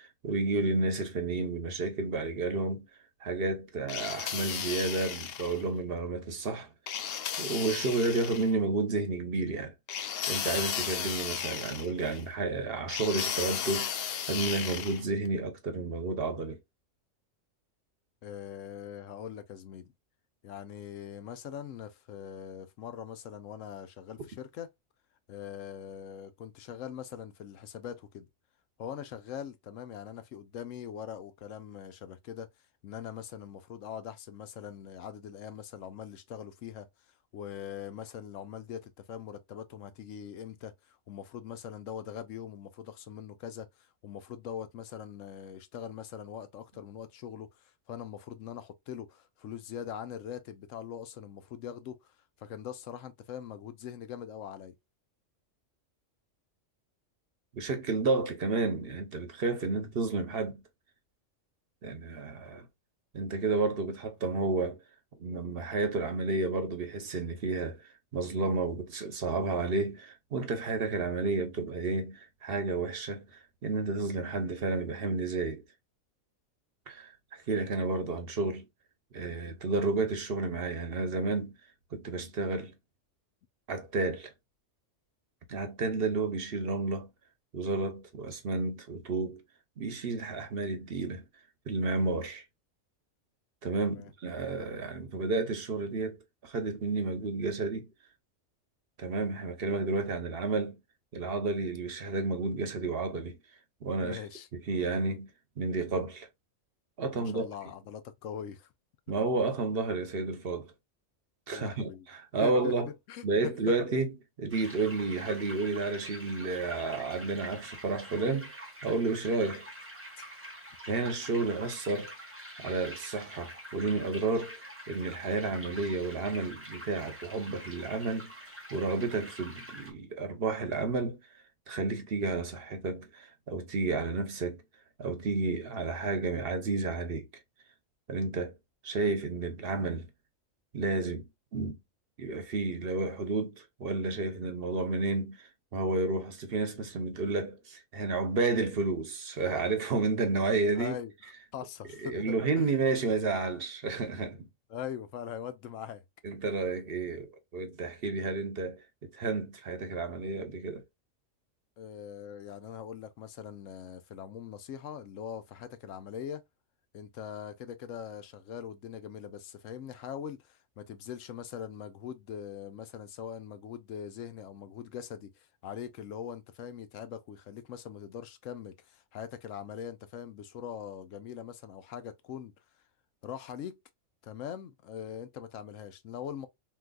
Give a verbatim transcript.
ويجيوا لي الناس الفنيين بمشاكل بعالجها لهم، حاجات آه، أحمال زيادة بقول لهم المعلومات الصح. والشغل ده بياخد مني مجهود ذهني كبير يعني. انت عايز تكلمني مثلا يعني قول لي عن ح- عن شغل اشتغلته خد منك مجهود ذهني أكتر من مجهود عضلي. أه هقول لك يا زميلي. يعني مثلا في في مرة مثلا وانا شغال في شركة. أه كنت شغال مثلا في الحسابات وكده. فهو انا شغال تمام، يعني انا في قدامي ورق وكلام شبه كده، ان انا مثلا المفروض اقعد احسب مثلا عدد الايام مثلا العمال اللي اشتغلوا فيها، ومثلا العمال ديت التفاهم مرتباتهم هتيجي امتى، والمفروض مثلا دوت غاب يوم والمفروض اخصم منه كذا، والمفروض دوت مثلا آه، اشتغل مثلا وقت اكتر من وقت شغله، فانا المفروض ان انا احط له فلوس زياده عن الراتب بتاع اللي هو اصلا المفروض ياخده. فكان ده الصراحه انت فاهم مجهود ذهني جامد قوي عليا. بشكل ضغط كمان، يعني انت بتخاف ان انت تظلم حد يعني. آه، انت كده برضو بتحطم هو لما حياته العملية برضو بيحس ان فيها مظلمة وبتصعبها عليه. وانت في حياتك العملية بتبقى ايه حاجة وحشة ان انت تظلم حد فعلا بيبقى حمل زايد. احكي لك انا برضو عن شغل، آه، تدرجات الشغل معايا. يعني انا زمان كنت بشتغل عتال. العتال ده اللي هو بيشيل رملة وزلط واسمنت وطوب، بيشيل الأحمال التقيلة في المعمار. تمام. تمام. آه يعني فبدأت الشغل ديت أخدت مني مجهود جسدي. تمام. احنا بكلمك دلوقتي عن العمل العضلي اللي مش محتاج مجهود جسدي وعضلي، وأنا اشتغلت ماشي. فيه يعني من ذي قبل. ما قطم شاء الله ظهري. عضلاتك قويه. ما هو قطم ظهري يا سيد الفاضل. يا لهوي. اه والله بقيت دلوقتي تيجي تقول لي حد يقول لي تعالى شيل آه، عندنا عفش فرح فلان، أقول له مش رايح. فهنا الشغل أثر على الصحة وليه من أضرار. إن الحياة العملية والعمل بتاعك وحبك للعمل ورغبتك في أرباح العمل تخليك تيجي على صحتك، أو تيجي على نفسك، أو تيجي على حاجة عزيزة عليك. فأنت شايف إن العمل لازم يبقى فيه له حدود، ولا شايف إن الموضوع منين ما هو يروح؟ أصل في ناس مثلا بتقول لك إحنا عباد الفلوس عارفهم أنت النوعية دي. ايوه. حصل. يقول له هني ماشي ما يزعلش. ايوه فعلا هيودي معاك. انت رايك ايه؟ وانت احكي لي، هل انت اتهنت في حياتك العمليه قبل كده؟ آه، يعني انا هقول لك مثلا آه، في العموم نصيحة اللي هو في حياتك العملية. انت كده كده شغال والدنيا جميلة، بس فاهمني حاول ما تبذلش مثلا مجهود آه، مثلا سواء مجهود آه، ذهني او مجهود جسدي عليك، اللي هو انت فاهم يتعبك ويخليك مثلا ما تقدرش تكمل حياتك العملية انت فاهم بصورة جميلة مثلا، او حاجة تكون راحة ليك. تمام. اه انت ما تعملهاش. لو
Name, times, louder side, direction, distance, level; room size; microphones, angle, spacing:
voice 1, 0.0-2.9 3.2-6.7 7.4-9.7 10.3-13.9 14.3-16.6 57.5-60.6 61.8-62.7 63.1-64.8 65.2-67.8 68.1-73.3 73.6-75.6 76.9-78.7 79.1-81.6 81.9-82.7 83.7-84.3 85.5-87.1 87.5-89.4 89.8-91.2 91.7-92.4 93.6-97.9 99.0-100.8 101.1-103.4 103.8-104.2 104.5-105.3 105.6-106.3 107.0-107.5 109.1-110.7 111.5-112.9 113.2-114.1 114.4-119.7 120.9-122.1 122.6-128.3 128.7-131.2 131.7-134.6 135.0-137.3 138.1-138.6 138.8-140.1 140.7-141.2 141.5-141.8 142.2-150.9 152.0-154.5 156.2-160.8, right 3 dB, 55° right, 0.9 m, -31 dB
sound 1, 3.9-5.6 6.9-8.5 9.9-12.2 12.9-15.0, left 8 dB, 60° left, 0.7 m, -34 dB
voice 2, 18.2-19.9 20.4-24.7 25.3-28.3 28.8-32.5 32.8-36.9 37.3-43.7 44.0-52.0 52.4-54.7 93.9-94.1 104.0-104.5 107.1-108.7 111.5-112.1 112.4-113.5 120.2-120.3 120.9-121.0 150.8-151.1 151.5-152.7 154.2-154.4 154.7-156.0 161.8-166.4 166.9-182.5 183.2-183.8 184.2-186.5, left 9 dB, 85° left, 1.0 m, -42 dB
sound 2, 114.5-129.9, right 1 dB, 10° right, 1.0 m, -46 dB
3.8 x 2.6 x 2.2 m
omnidirectional pair, 1.3 m